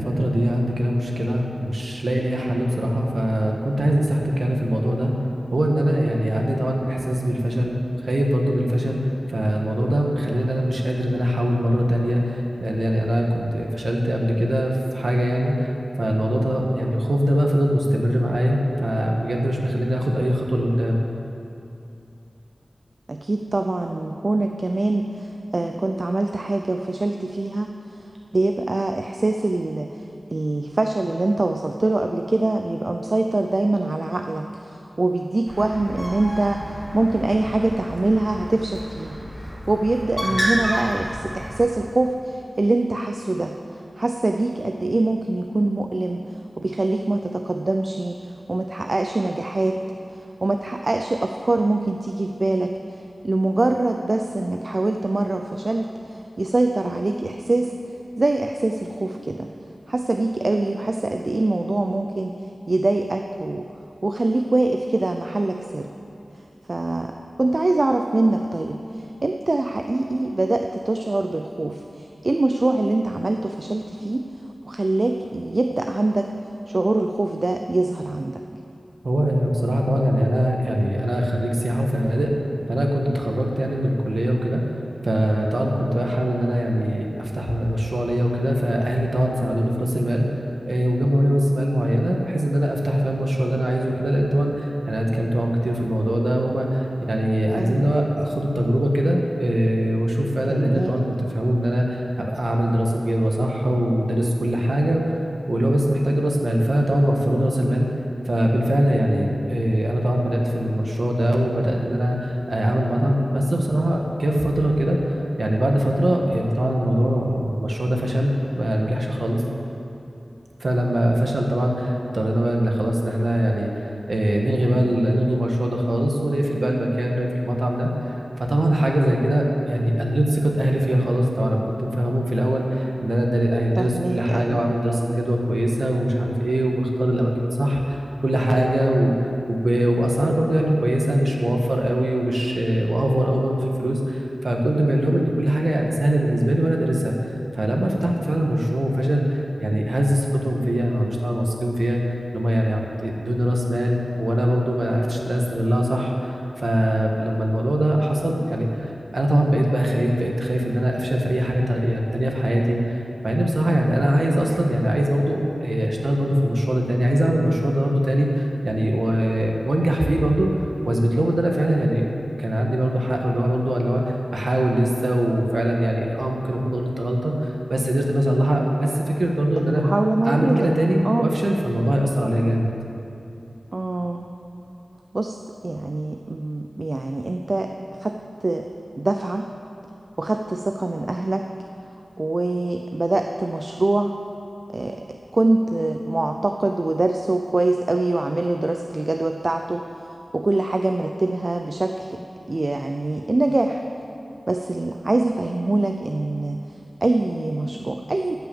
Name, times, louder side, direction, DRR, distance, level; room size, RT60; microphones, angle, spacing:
voice 1, 0.0-5.1 5.5-7.8 8.0-9.0 9.3-21.0 79.0-82.3 82.7-84.6 85.0-105.2 105.5-107.9 108.3-119.4 120.6-147.1 147.5-152.0 152.3-172.1 172.4-174.0 174.3-179.8 180.2-182.7, equal, 70° right, 0 dB, 1.6 m, -22 dB
voice 2, 23.1-27.7 28.3-30.0 30.3-43.5 44.0-46.2 46.6-49.8 50.4-52.7 53.2-57.7 58.2-59.5 59.9-62.3 62.7-63.7 64.0-65.9 66.7-74.3 74.7-76.3 76.7-78.4 97.5-97.9 100.5-101.0 133.8-134.7 179.6-180.7 181.0-181.3 183.7-184.3 185.1-185.4 185.6-187.7 188.0-188.7 189.0-189.5 190.2-191.5 192.2-194.2 194.7-195.1 195.3-199.8 200.3-202.2 202.5-203.8 204.5-206.6 207.0-208.3, right 2 dB, 50° right, 5 dB, 0.5 m, -24 dB
Bird, 35.5-41.6, equal, 15° left, 3.0 m, -30 dB
14.0 x 6.0 x 7.1 m, 2.8 s
wide cardioid pair, 70°, 0 cm